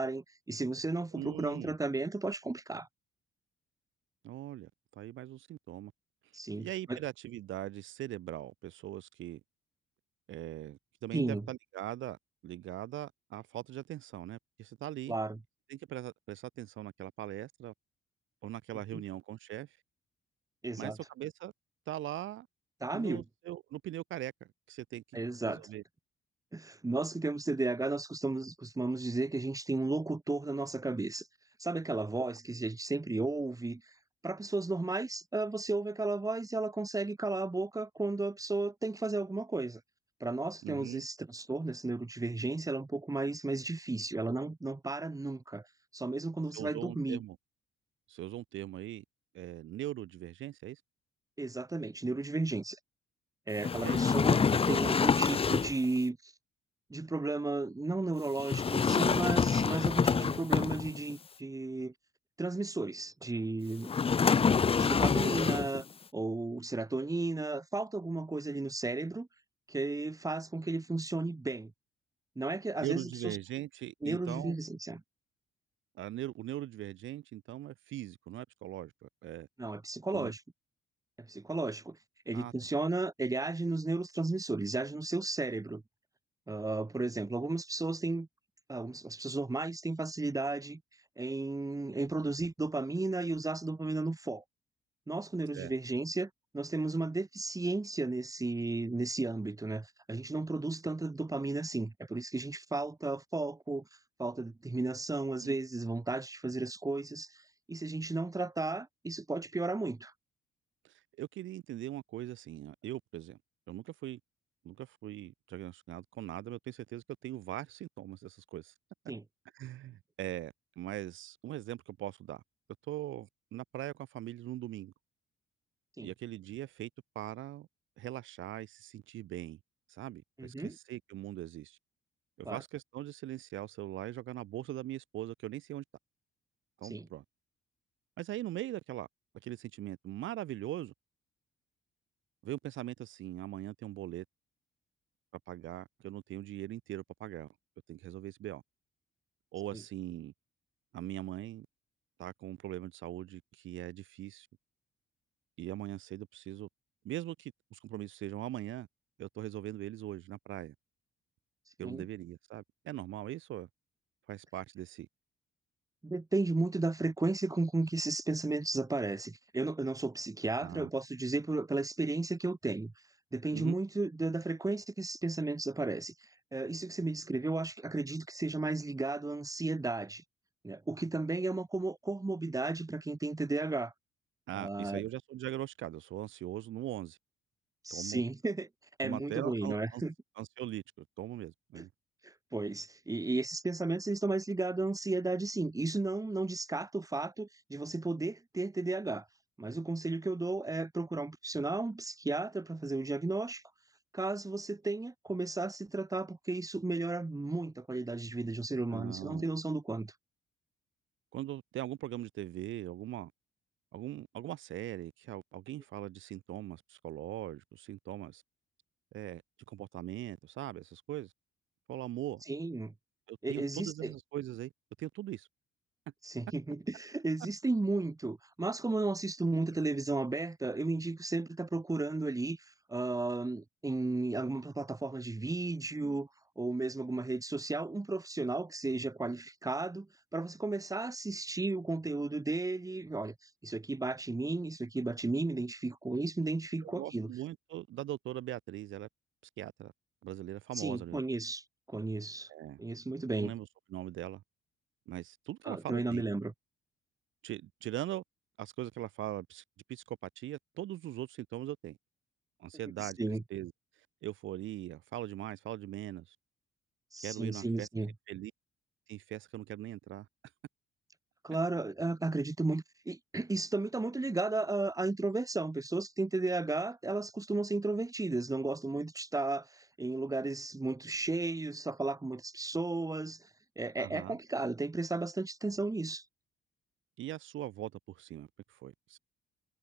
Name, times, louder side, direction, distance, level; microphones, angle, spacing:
voice 1, 0.0-2.9 6.3-7.0 11.1-11.4 15.1-15.4 18.9-19.0 20.6-21.0 22.8-23.2 25.1-25.6 26.5-31.3 31.6-33.8 34.2-39.8 40.2-45.6 45.9-47.2 51.4-52.8 53.5-56.3 56.9-61.9 62.4-63.9 64.7-65.9 66.1-69.3 69.7-71.7 72.4-73.4 74.0-75.0 79.6-80.4 81.2-82.0 82.3-85.8 86.5-88.3 88.7-90.8 91.2-94.4 95.1-103.8 104.2-110.1 119.1-119.2 126.0-126.1 130.4-130.8 132.4-132.6 136.8-137.1 149.7-149.8 161.8-162.1 166.0-172.9 173.3-176.1 176.5-180.2 180.6-183.9 184.5-185.0 187.8-188.7 189.0-190.1 191.7-191.8 192.2-199.2 199.6-203.6 204.1-210.1 222.5-222.9 223.4-224.1 226.2-232.6 232.9-236.3 236.6-243.3 243.6-247.3 250.7-252.5 252.8-253.5 255.7-256.5 263.0-263.4 267.1-268.1 271.4-283.4 283.8-286.2, right 2 dB, 15° right, 2.4 m, -34 dB
voice 2, 1.1-1.8 4.2-4.7 5.0-5.9 6.6-9.4 10.3-12.2 12.4-15.1 15.7-17.7 18.4-19.8 20.8-21.5 21.9-22.5 22.9-24.3 24.7-25.8 40.6-41.0 46.5-47.4 48.1-49.0 49.3-50.8 53.8-54.0 72.8-74.6 76.0-79.5 80.1-80.3 82.3-82.5 95.5-95.7 105.4-105.6 110.8-113.4 113.7-114.2 114.6-118.7 119.5-122.4 122.9-124.9 126.0-126.9 127.1-127.7 128.0-129.6 129.9-131.8 132.4-135.8 136.8-137.2 138.2-139.1 139.4-140.9 142.4-144.2 145.5-147.5 147.9-148.6 149.5-150.3 150.9-151.7 152.2-154.5 155.6-156.7 157.0-158.9 159.2-160.7 161.8-163.7 164.3-165.1 170.6-170.9 173.5-173.8 184.5-187.2 187.9-188.2 189.0-190.0 190.4-191.9 208.9-209.5 211.3-213.3 213.9-218.4 219.1-219.4 219.7-221.3 221.9-222.4 223.3-224.7 225.0-225.5 246.8-249.1 249.6-249.9 250.2-251.2 252.5-252.8 253.3-254.4 255.1-256.2 257.4-258.2 258.6-259.6 259.9-262.0 262.6-263.7 264.2-266.4 267.2-267.9 268.3-268.5 269.1-270.3 284.0-284.4 287.2-289.2, right 14 dB, 75° right, 1.0 m, -41 dB
sound 1, 53.6-55.8 58.4-61.1 63.8-65.8, left 5 dB, 30° left, 0.7 m, -27 dB
cardioid pair, 90°, 20 cm